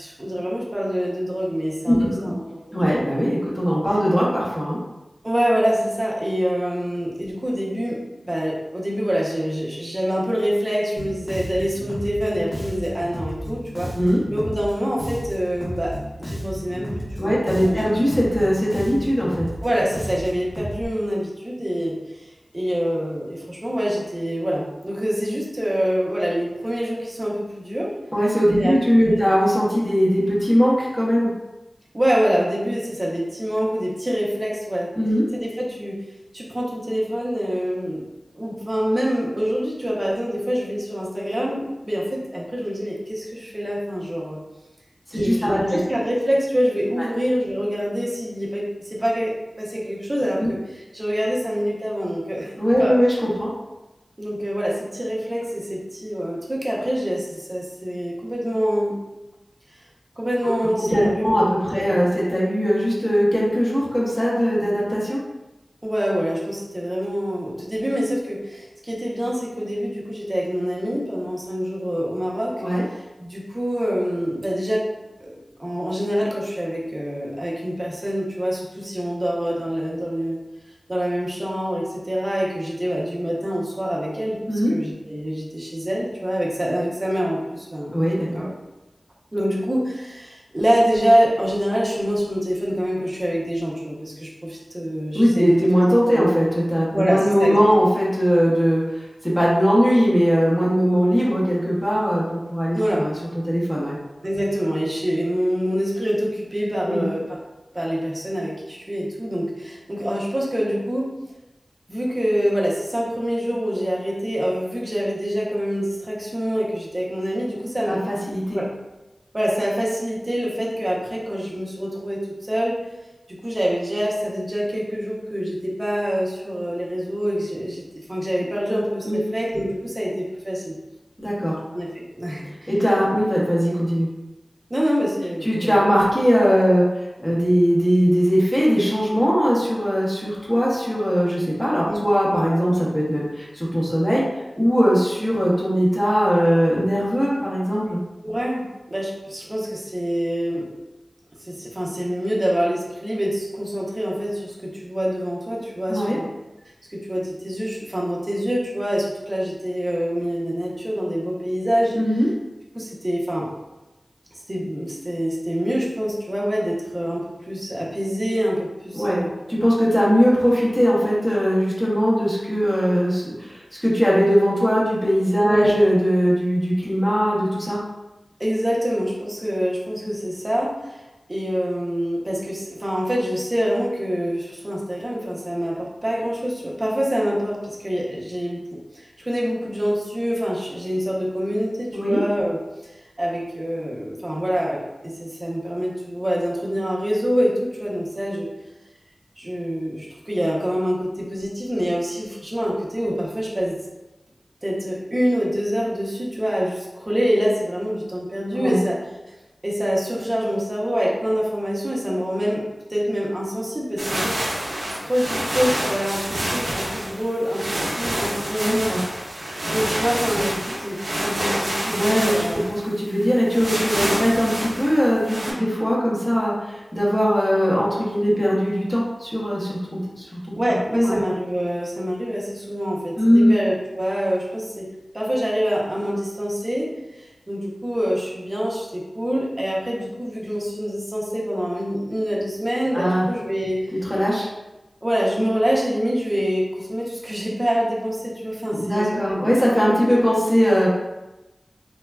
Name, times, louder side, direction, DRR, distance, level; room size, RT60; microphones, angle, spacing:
voice 1, 0.0-2.4 2.9-3.0 5.2-8.0 8.2-13.9 14.3-17.4 17.6-17.8 19.6-27.9 28.5-29.3 31.9-34.9 35.3-36.0 36.3-38.0 38.4-44.4 45.1-49.3 49.6-50.6 50.9-52.5 52.8-52.9 54.2-59.0 60.2-62.1 65.8-72.5 73.2-74.8 75.2-80.4 80.9-84.4 84.7-88.0 88.3-88.5 89.3-95.5 96.1-96.3 96.9-97.6 102.7-103.1 104.2-107.4 107.7-111.1 111.9-118.0 118.5-118.7 119.3-122.8 123.4-130.8 131.7-132.7 134.7-135.8 141.9-142.0 148.2-150.7 151.4-156.3 156.9-161.9 162.7-163.5 164.5-169.3 175.4-175.7 178.4-181.0 181.3-188.6 188.9-192.6 193.2-198.5 199.4-203.7 204.6-209.0 209.6-212.6 212.9-214.4 214.8-218.9 219.7-222.7 230.5-234.9 235.1-236.9 237.2-243.9 245.0-249.6, equal, 30° right, -4 dB, 0.6 m, -25 dB
voice 2, 2.7-4.8 13.9-14.2 17.2-19.5 28.1-31.3 35.0-35.2 45.1-45.8 50.4-50.5 52.6-53.5 60.8-65.2 72.6-72.8 84.5-84.7 87.9-88.4 95.1-98.8 99.2-103.1 103.5-104.0 106.8-107.0 117.9-118.6 129.0-129.2 131.2-131.5 132.7-134.1 135.4-136.8 137.2-148.0 155.9-156.2 161.9-162.3 168.9-169.2 169.5-177.8 191.9-192.2 208.5-208.8 218.6-219.0 221.9-230.4 230.9-231.2 233.2-233.6 242.9-243.3 244.1-244.5 248.7-250.9, equal, 10° left, -7 dB, 0.8 m, -20 dB
Bass guitar, 11.0-20.9, equal, 50° left, 0.7 m, -33 dB
sound 1, 214.0-225.5, right 1 dB, 80° right, 0.6 m, -27 dB
3.1 x 2.2 x 2.2 m, 1.0 s
wide cardioid pair, 60°, 0 cm